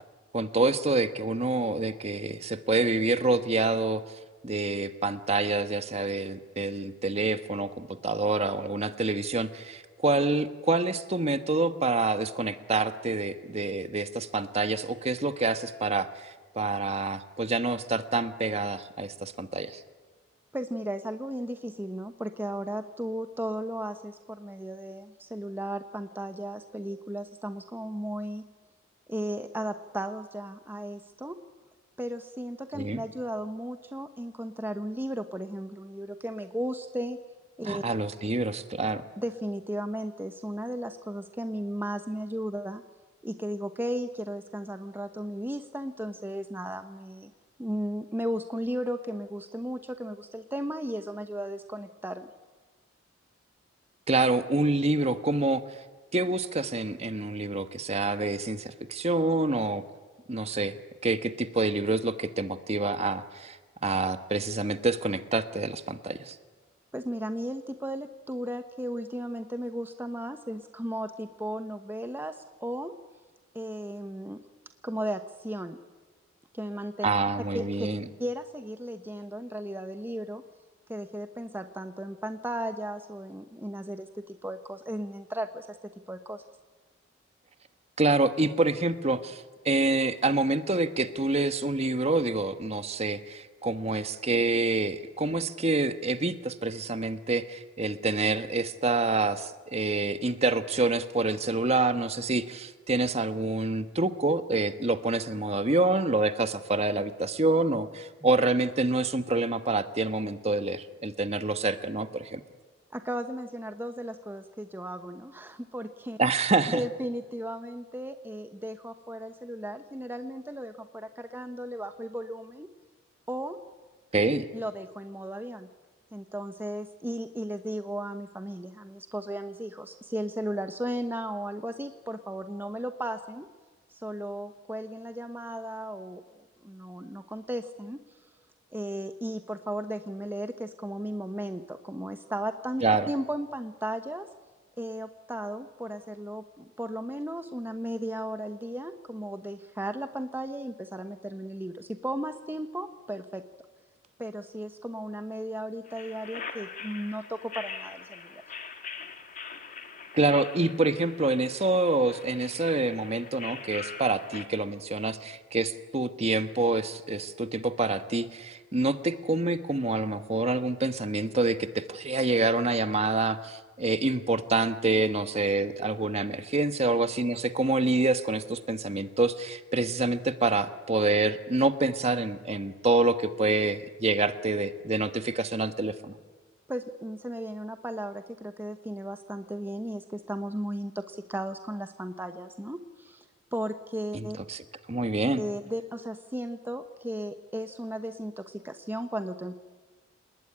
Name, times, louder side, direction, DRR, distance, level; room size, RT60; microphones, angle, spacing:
voice 1, 0.3-4.0 4.4-19.8 32.7-33.0 37.6-39.0 54.1-55.6 56.1-59.8 60.3-66.4 77.0-78.0 88.0-112.4 116.2-116.8 124.1-124.5 142.8-143.1 160.1-186.2 194.1-194.6 194.9-195.4, right 2 dB, 30° right, 11 dB, 1.2 m, -27 dB
voice 2, 20.5-28.4 29.1-31.4 32.0-37.2 37.6-37.8 39.2-42.8 43.2-47.3 47.6-52.3 66.9-72.9 73.5-74.4 74.8-75.8 76.5-77.1 77.5-77.9 78.2-80.4 80.9-85.8 86.1-86.4 108.2-108.3 112.9-116.2 116.7-122.7 123.3-123.6 124.5-125.7 126.1-133.5 133.9-138.0 138.7-144.2 144.8-153.4 154.2-158.4 186.7-193.2 193.5-194.4 195.4-199.6, equal, 10° right, 8 dB, 1.0 m, -35 dB
sound 1, 155.8-164.4, left 6 dB, 40° left, 2.2 m, -42 dB
29.5 x 19.5 x 10.0 m, 1.4 s
head